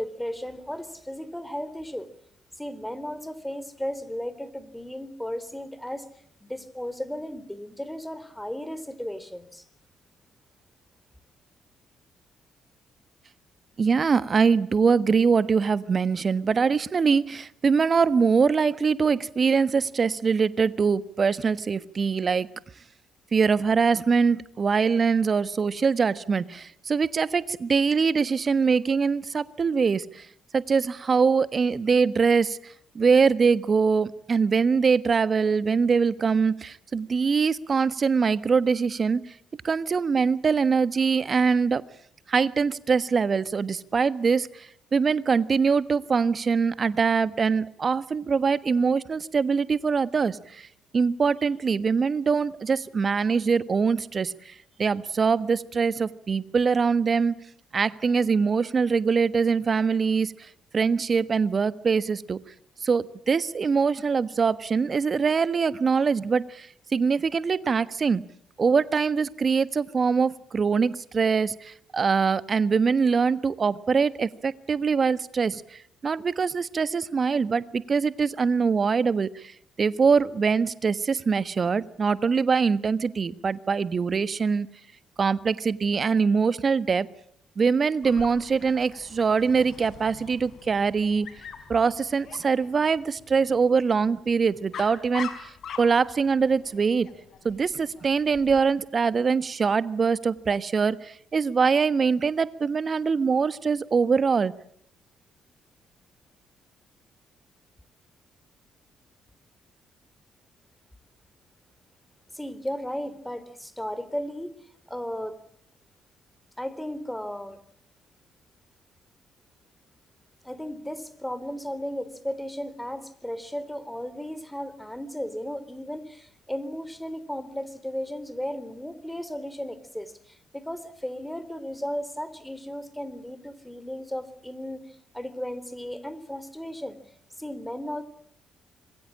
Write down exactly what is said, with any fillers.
depression, or physical health issue. See, men also face stress related to being perceived as disposable in dangerous or high risk situations. Yeah, I do agree what you have mentioned. But additionally, women are more likely to experience the stress related to personal safety, like fear of harassment, violence, or social judgment. So, which affects daily decision making in subtle ways, such as how eh, they dress, where they go, and when they travel, when they will come. So, these constant micro decision it consume mental energy and heightened stress levels. So, despite this, women continue to function, adapt, and often provide emotional stability for others. Importantly, women don't just manage their own stress, they absorb the stress of people around them, acting as emotional regulators in families, friendship, and workplaces too. So, this emotional absorption is rarely acknowledged but significantly taxing. Over time, this creates a form of chronic stress, uh, and women learn to operate effectively while stressed, not because the stress is mild but because it is unavoidable. Therefore, when stress is measured not only by intensity but by duration, complexity, and emotional depth, women demonstrate an extraordinary capacity to carry, process, and survive the stress over long periods without even collapsing under its weight. So, this sustained endurance rather than short burst of pressure is why I maintain that women handle more stress overall. See, you're right, but historically, uh, I think uh, I think this problem solving expectation adds pressure to always have answers, you know, even emotionally complex situations where no clear solution exists. Because failure to resolve such issues can lead to feelings of inadequacy and frustration. See, men al-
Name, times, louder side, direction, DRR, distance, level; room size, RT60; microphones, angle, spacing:
voice 1, 0.0-2.1 2.6-6.1 6.4-9.7 112.3-114.5 114.9-115.4 116.6-117.6 120.4-137.0 137.4-138.0, equal, 5° left, 14 dB, 3.7 m, -35 dB
voice 2, 13.8-22.5 23.3-30.2 30.5-32.6 32.9-39.3 39.6-41.8 42.3-50.7 50.9-54.5 54.8-57.4 57.7-60.3 60.7-62.4 62.8-68.2 68.6-79.4 79.8-84.7 85.2-87.1 87.6-91.3 91.7-95.5 95.8-97.1 97.4-104.5, right 5 dB, 45° right, 15 dB, 1.3 m, -23 dB
Dog, 88.0-98.6, left 7 dB, 60° left, 5.2 m, -44 dB
26.0 x 22.0 x 8.7 m, 0.66 s
hypercardioid pair, 50°, 0 cm